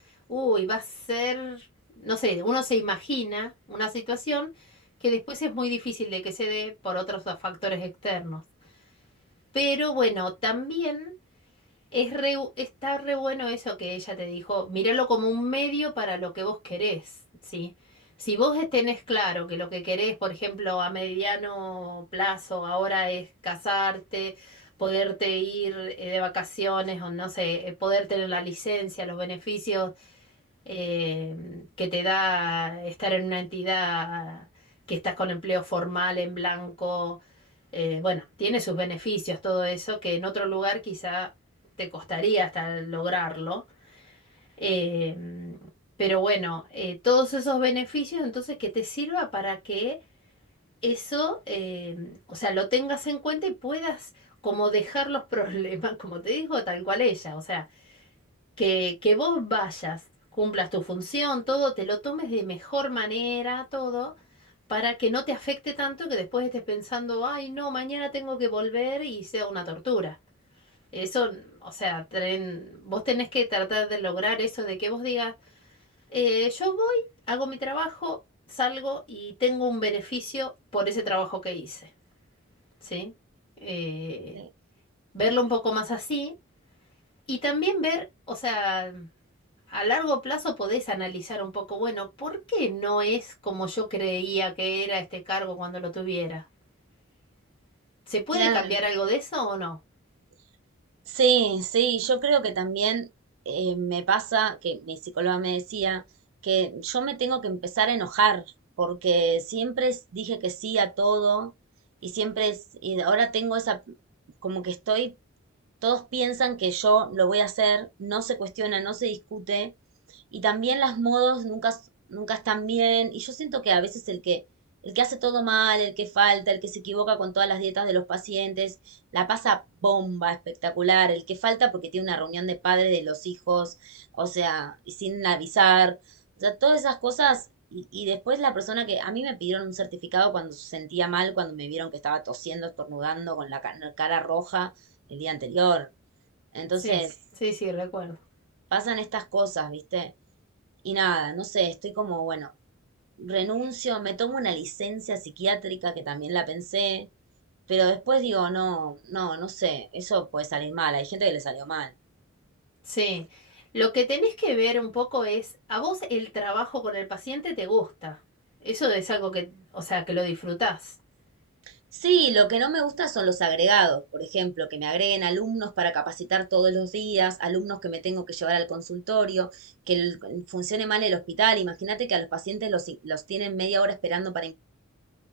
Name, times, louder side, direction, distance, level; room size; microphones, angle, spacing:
voice 1, 0.3-1.6 2.0-4.5 5.0-8.4 9.5-11.1 11.9-17.0 17.5-17.7 18.2-29.9 30.7-34.4 34.9-37.2 37.7-41.3 41.8-43.6 44.6-45.6 46.0-50.0 50.8-54.1 54.4-57.6 58.6-60.0 60.4-64.1 64.7-70.1 70.9-75.3 76.1-78.2 78.5-81.9 82.8-83.1 83.6-84.4 85.1-86.3 87.3-89.1 89.7-96.4 98.1-99.8 146.8-147.0 147.4-148.1 162.9-163.4 163.7-168.2 168.6-170.9, equal, 25° left, 1.2 m, -28 dB
voice 2, 98.3-98.7 101.1-103.1 103.5-106.0 106.4-108.4 108.8-111.5 112.0-113.8 114.4-115.1 115.8-119.7 120.3-121.8 122.1-124.4 124.8-136.0 136.4-137.4 137.7-144.7 145.1-145.9 146.5-147.1 148.7-150.1 150.8-152.5 153.2-157.1 157.7-161.9 172.0-184.5, right 6 dB, 90° right, 0.4 m, -25 dB
2.8 x 2.0 x 2.2 m
head